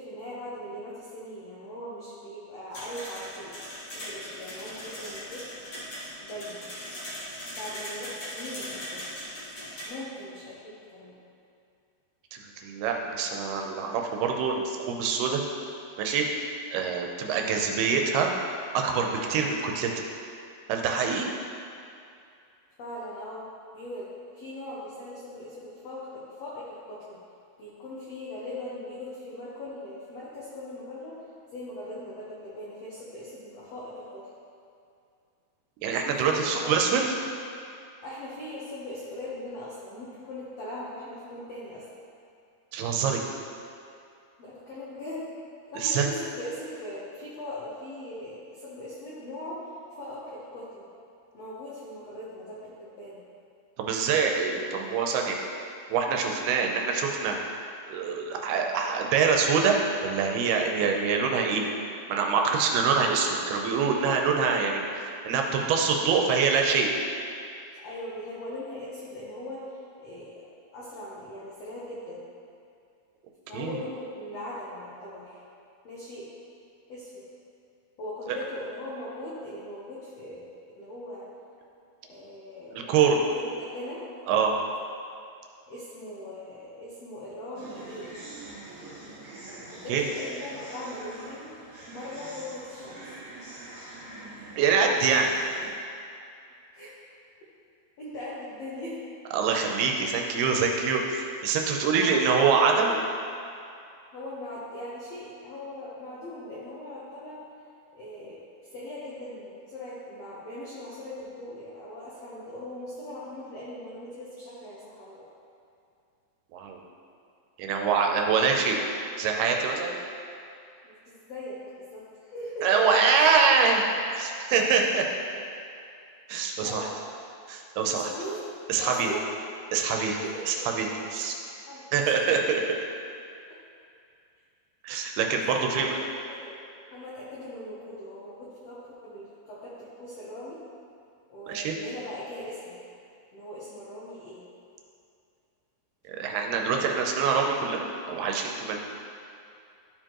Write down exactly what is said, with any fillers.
في النهاية بعد مليارات السنين، يعني هو مش بيبقى عايش على طول، يعني هو ممكن يكون دايما بعد مليارات السنين ممكن مش أكيد كمان. لا بس انا اللي اعرفه برضو إن الثقوب السوداء ماشي آه بتبقى جاذبيتها اكبر بكتير من كتلتها. هل ده حقيقي؟ فعلا اه بيقول في نوع من الثاني الثقب الأسود فائق فائق الكتلة، بيكون في غالبا بيوجد في مر- كل في مركز كل مجرة زي مجرات مجرة التباني، فهي الثقب الأسود بيبقى فائق الكتلة. يعني احنا دلوقتي في ثقب اسود؟ احنا في الثقب الأسود قريب مننا أصلا، ممكن يكون التلعب واحنا في كون تاني أصلا. بتهزري؟ لا بتكلم بجد. احنا ازاي؟ في ثقب أسود في فائق في ثقب أسود نوع فائق الكتلة موجود في مجرات مجرة التباني. طب ازاي؟ طب هو ثانية، هو احنا شفناه ان احنا شفنا آه، ح- دايرة سوداء ولا هي هي هي لونها ايه؟ ما انا ما اعتقدش ان لونها اسود، كانوا بيقولوا انها لونها يعني انها بتمتص الضوء فهي لا شيء. ايوه هي هو لونها اسود لان هو إيه، اسرع يعني سريع جدا، فهو اوكي. لونه من العدم يعتبر لا شيء اسود. هو كتلته ان هو موجود اللي موجود في اللي هو آه، الكور. الكوكب عندنا اه اسمه آه، اسمه الرام الجديد. كتلته اوكي. تقريبا أربعة مليون مرة كتلة الشمس. يعني قد يعني. انت قد الدنيا. الله يخليكي، ثانك يو ثانك يو. بس انت بتقولي لي ان هو عدم. هو مع يعني شيء هو معدوم لان هو يعتبر آه، سريع جدا، سرعة مع بيمشي مع سرعة الضوء يعني أو أسرع من الضوء. هو مصطفى محمود لقى لي المعلومة دي بس مش عارفة هي صح ولا لأ. واو. يعني هو ع- هو لا شيء زي حياتي مثلا. بس زيك بالظبط. هو لو سمحت لا لو مش سمحت شوف اسحبي اسحبي اسحبي. لكن برضه في هما اتأكدوا من وجوده، هو موجود في كوكب من كوكبات القوس الرامي، ماشي. ولقينا بقى كده اسمه إن هو اسمه الرامي إيه. احنا احنا دلوقتي احنا اسمنا رامي كلنا او عايشين كمان.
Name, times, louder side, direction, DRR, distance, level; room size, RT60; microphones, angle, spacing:
voice 1, 0.0-3.5 3.9-5.5 6.2-6.7 7.6-9.1 9.8-11.2 22.8-23.5 23.7-27.2 27.6-31.2 31.5-34.3 36.0-36.8 38.0-41.8 44.4-45.3 45.7-49.6 50.0-50.9 51.3-53.2 67.8-69.6 70.0-72.2 73.5-75.4 75.8-76.3 76.9-77.2 78.0-80.5 80.8-81.3 82.0-84.0 85.7-88.1 89.7-91.5 91.9-93.0 96.7-96.9 98.0-99.1 101.9-103.0 104.1-107.4 107.9-108.4 108.7-115.2 120.8-123.3 126.6-127.1 127.9-128.4 128.8-129.2 129.9-131.1 131.7-131.9 135.5-136.6 136.9-140.6 141.3-142.8 143.3-144.5, left 1 dB, 80° left, -7 dB, 1.4 m, -40 dB
sound 1, 2.7-9.9, equal, 55° left, 1.6 m, -39 dB
voice 2, 12.3-15.4 16.0-16.3 16.7-18.3 18.7-19.9 20.7-21.3 35.8-37.0 42.7-43.2 45.8-46.1 53.8-55.4 55.9-57.4 57.9-61.6 62.1-66.9 73.5-73.8 78.3-78.4 82.7-83.2 84.3-84.5 89.9-90.0 94.6-95.3 99.3-102.9 116.5-116.8 117.6-118.8 119.2-119.9 122.6-123.8 124.1-125.0 126.3-126.9 127.5-128.1 128.7-129.1 129.7-130.2 130.5-131.3 131.9-132.8 134.8-136.0 141.5-141.8 146.1-148.8, right 5 dB, 85° right, 2 dB, 2.7 m, -25 dB
sound 2, 87.6-95.7, right 2 dB, 55° right, 2.6 m, -44 dB
12.5 x 4.5 x 3.0 m, 2.5 s
omnidirectional pair, 4.4 m